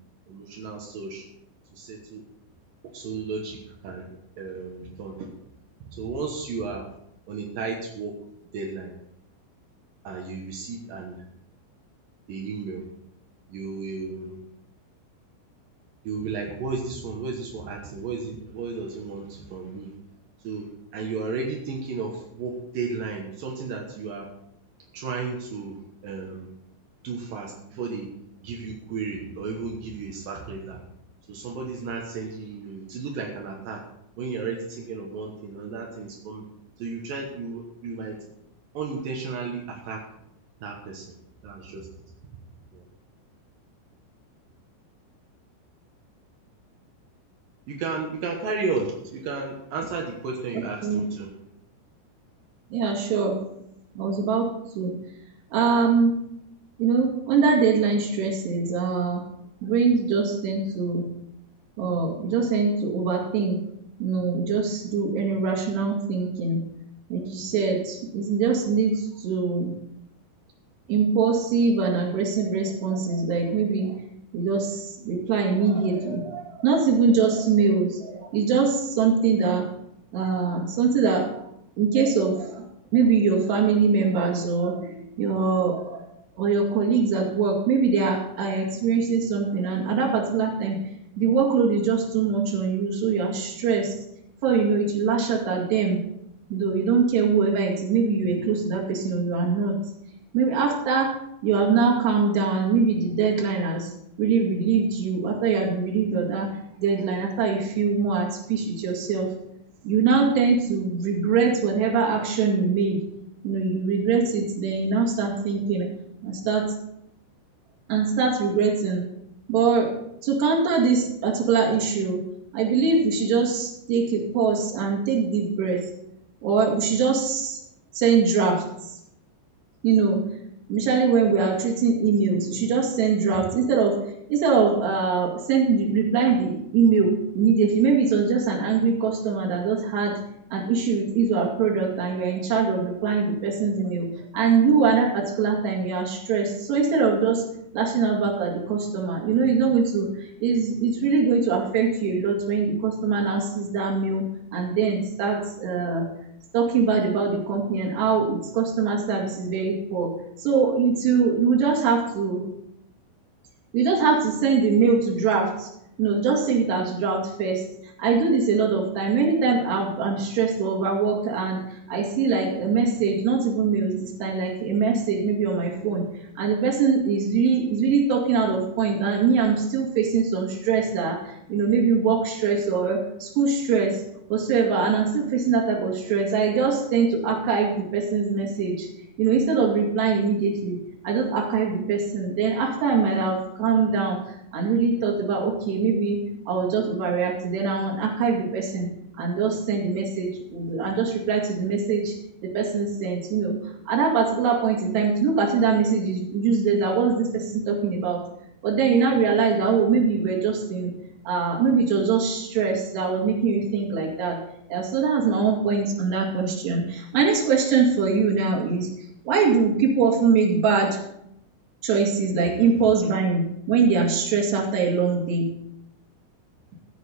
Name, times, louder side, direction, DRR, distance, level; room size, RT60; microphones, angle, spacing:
voice 1, 0.3-1.3 1.7-2.2 2.8-4.1 4.4-5.3 5.8-6.9 7.3-8.2 8.5-8.9 10.0-11.2 12.3-12.8 13.5-14.4 16.0-19.9 20.4-24.3 24.9-25.8 26.0-26.5 27.0-28.1 28.4-30.8 31.3-33.8 34.2-36.5 36.8-38.2 38.7-40.0 40.6-41.1 41.4-41.9 42.7-42.8 47.7-51.3, right 4 dB, 80° right, 1 dB, 2.0 m, -33 dB
voice 2, 52.7-53.4 54.0-55.0 55.5-56.2 56.8-59.2 59.6-61.1 61.8-63.6 64.0-66.6 67.1-69.7 70.9-74.0 74.3-79.7 80.1-81.3 81.8-82.7 82.9-86.1 86.4-90.8 91.2-93.9 94.4-96.0 96.5-99.8 100.3-101.2 101.4-103.9 104.2-106.5 106.8-109.3 109.8-113.0 113.4-115.9 116.2-116.7 117.9-119.1 119.5-119.9 120.2-122.3 122.5-125.9 126.4-127.6 127.9-128.6 129.8-130.2 130.7-134.0 134.3-140.2 140.5-147.4 147.7-156.1 156.5-160.1 160.4-162.5 163.7-165.7 166.0-167.6 168.0-176.1 176.4-184.0 184.3-188.9 189.2-198.9 199.2-202.2 202.4-203.6 203.9-208.2 208.6-210.9 211.3-214.4 214.7-218.9 219.3-221.0 221.8-225.5, right 5 dB, 60° right, -1 dB, 4.0 m, -23 dB
14.5 x 9.0 x 4.3 m, 0.77 s
omnidirectional pair, 5.9 m